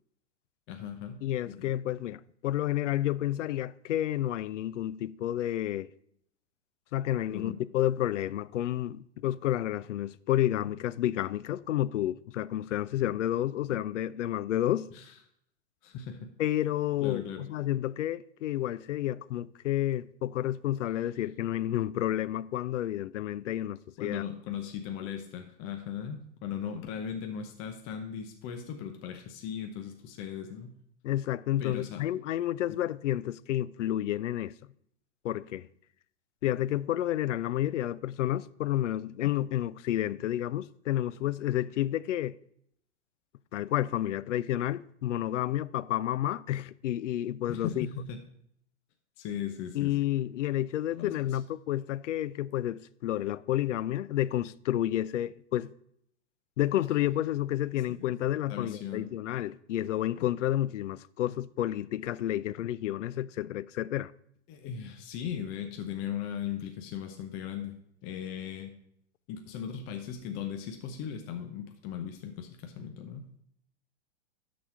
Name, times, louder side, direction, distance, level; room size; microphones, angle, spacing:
voice 1, 0.7-1.6 7.3-7.6 14.9-15.1 15.8-16.3 17.0-17.5 24.0-30.8 31.6-32.0 47.5-48.2 49.2-49.9 50.9-51.1 57.9-58.1 58.5-59.1 64.5-67.8 68.0-68.7 69.3-73.4, left 8 dB, 35° left, 0.9 m, -38 dB
voice 2, 1.2-5.9 6.9-14.9 16.4-24.2 31.0-34.5 35.2-35.7 36.4-42.3 43.5-47.9 49.7-55.7 56.6-64.1, left 13 dB, 80° left, 0.5 m, -30 dB
12.5 x 4.2 x 4.6 m
hypercardioid pair, 120°, 36 cm